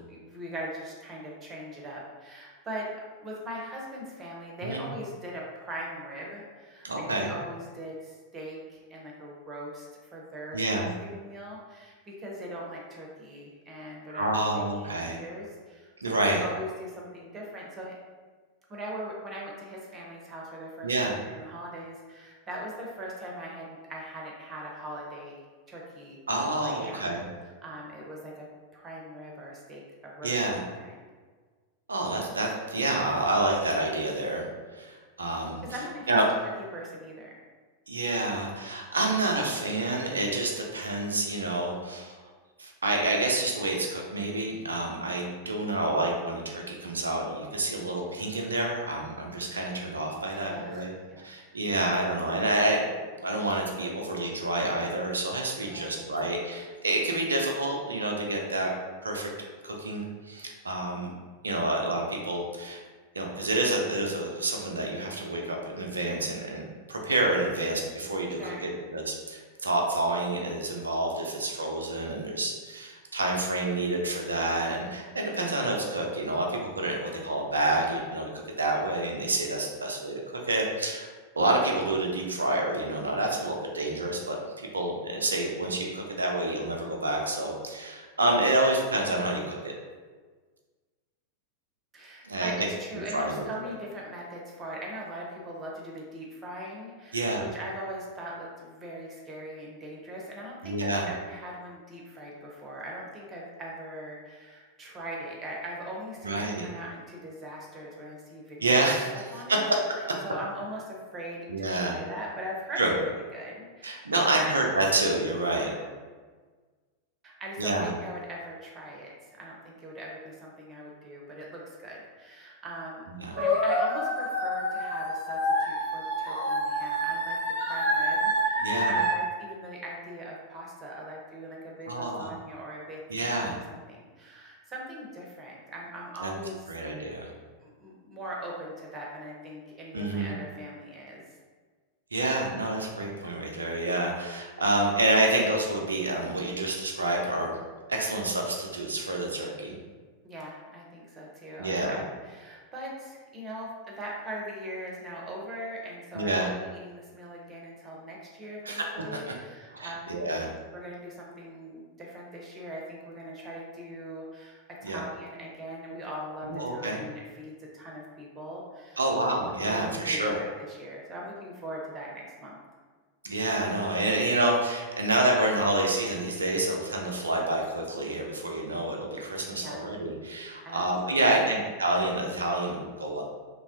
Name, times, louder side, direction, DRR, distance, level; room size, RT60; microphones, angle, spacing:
voice 1, 0.1-17.9 18.7-25.4 25.7-26.2 26.6-27.0 27.6-28.5 28.7-30.4 30.8-30.9 35.6-36.2 36.7-37.4 50.3-51.9 55.6-56.0 68.4-68.7 91.9-108.8 109.1-109.6 110.0-114.5 115.5-115.8 117.2-127.4 127.6-136.7 137.6-141.2 150.2-160.0 160.5-169.0 169.4-172.6 179.6-179.8 180.6-181.5, equal, 25° right, -2 dB, 0.7 m, -40 dB
voice 2, 6.8-7.3 10.5-10.9 14.1-15.2 16.0-16.4 20.8-21.1 26.3-27.2 30.2-30.6 31.9-34.5 34.7-35.6 36.1-36.3 37.9-42.2 42.6-50.9 51.2-52.9 53.2-58.7 59.0-59.3 59.6-61.1 61.4-62.8 63.1-81.1 81.4-84.4 84.7-89.7 92.2-92.7 93.1-93.5 97.1-97.4 100.6-101.1 106.2-106.7 108.6-109.1 110.0-110.1 111.5-112.0 112.8-112.9 113.8-115.7 117.6-117.9 123.2-123.3 128.6-128.9 131.9-132.3 133.1-133.5 136.2-136.3 136.7-137.3 139.9-140.3 142.1-147.6 147.9-149.8 151.6-152.0 156.1-156.5 158.6-158.8 159.1-159.3 159.7-160.5 164.8-165.0 166.4-167.0 169.0-170.4 173.2-183.2, right 2 dB, 75° right, 1 dB, 0.4 m, -28 dB
sound 1, 123.4-129.1, equal, 85° left, 0.9 m, -27 dB
2.9 x 2.2 x 2.6 m, 1.4 s
figure-of-eight pair, 90°, 0 cm